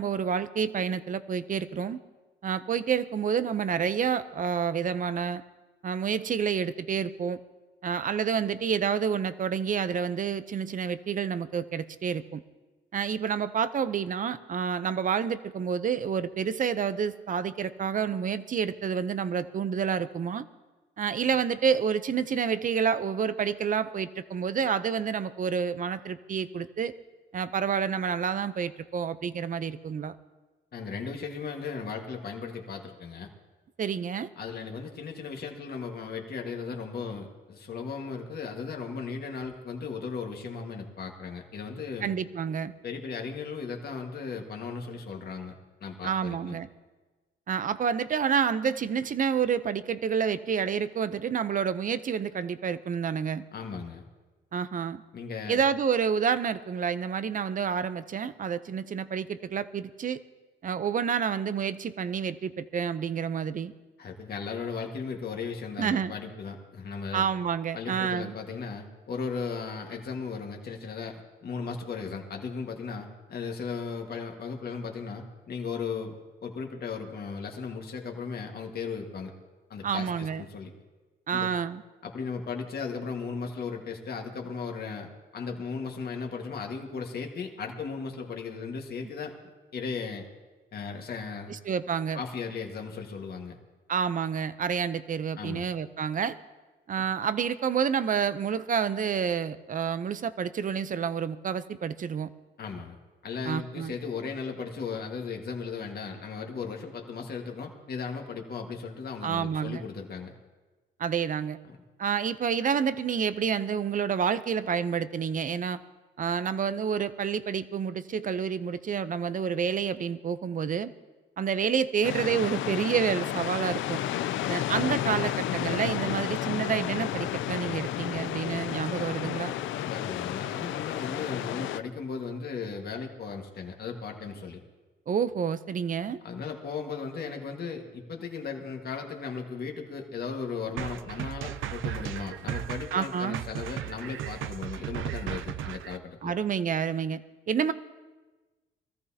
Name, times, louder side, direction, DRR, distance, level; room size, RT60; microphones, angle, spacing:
voice 1, 0.0-2.0 2.4-5.4 5.8-7.4 7.8-12.4 12.9-20.5 21.0-26.9 27.3-30.2 33.8-34.3 42.0-42.7 46.0-46.7 47.5-53.4 54.5-55.0 55.5-60.2 60.6-63.7 65.8-66.1 67.1-68.3 79.8-80.4 81.3-81.8 91.5-92.2 93.9-96.4 96.9-102.3 103.4-103.9 109.2-109.8 111.0-111.6 112.0-115.8 116.2-120.9 121.4-124.0 124.5-129.5 135.1-136.2 142.9-143.4 146.2-147.2 147.5-147.7, right 7 dB, 40° right, 14 dB, 0.6 m, -29 dB
voice 2, 30.7-33.3 34.4-42.1 42.8-45.5 45.8-46.6 53.5-54.0 55.1-55.6 64.0-67.3 67.7-79.3 79.7-80.7 81.3-81.5 82.0-89.3 89.7-90.2 90.7-91.6 92.1-93.6 95.4-95.7 102.6-103.0 103.2-110.3 111.7-111.8 129.7-134.6 136.2-146.3, left 5 dB, 50° left, 2 dB, 1.7 m, -36 dB
sound 1, 122.0-131.8, left 12 dB, 75° left, 0.5 m, -31 dB
sound 2, 140.8-146.0, right 11 dB, 85° right, 0.6 m, -36 dB
22.0 x 14.0 x 2.8 m, 1.2 s
cardioid pair, 90°, 20 cm